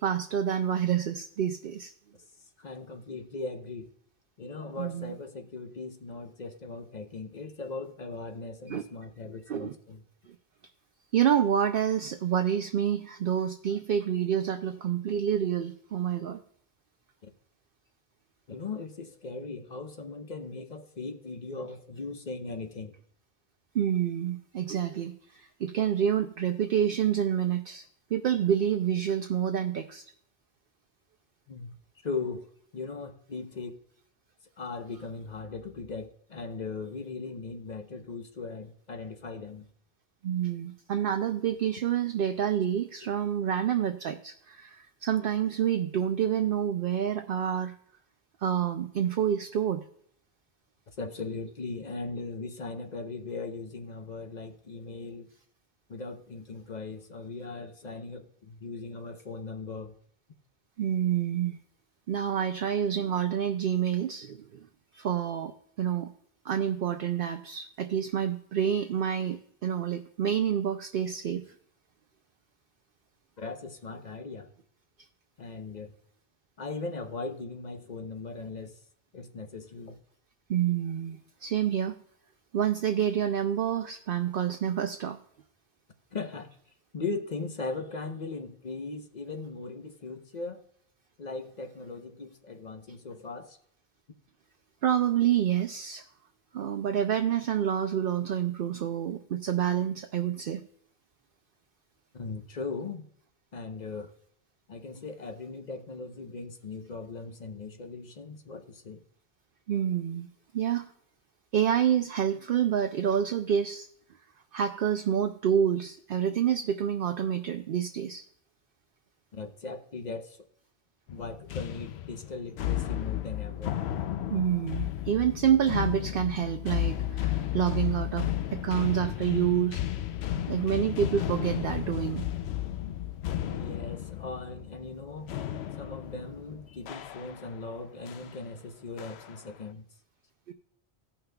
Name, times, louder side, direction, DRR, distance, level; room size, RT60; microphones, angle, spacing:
voice 1, 0.0-1.9 4.8-5.1 8.7-8.8 9.5-9.8 11.1-16.4 23.7-27.8 28.1-30.0 40.2-47.7 48.4-49.8 60.8-61.6 62.1-64.6 64.9-65.5 65.8-66.1 66.4-71.4 80.5-82.0 82.5-85.2 94.8-96.0 96.5-100.6 109.7-110.3 110.5-110.9 111.5-113.9 114.5-118.2 124.3-129.8 130.5-132.2 140.5-140.6, right 9 dB, 65° right, 6 dB, 0.7 m, -28 dB
voice 2, 2.6-3.9 4.4-10.0 17.2-17.3 18.5-22.9 31.5-32.5 32.7-33.8 34.6-39.7 51.0-55.3 55.9-59.9 73.4-74.5 75.4-75.9 76.6-78.8 79.1-80.0 86.1-86.5 86.9-90.6 91.2-93.6 102.1-103.1 103.5-104.1 104.7-109.0 119.3-120.4 121.1-123.8 133.4-135.3 135.8-139.9, left 3 dB, 45° left, 6 dB, 0.8 m, -39 dB
sound 1, 121.1-137.6 138.1-138.4 139.0-139.5, left 12 dB, 80° left, 0.8 m, -33 dB
17.5 x 5.8 x 2.2 m, 0.67 s
omnidirectional pair, 1.1 m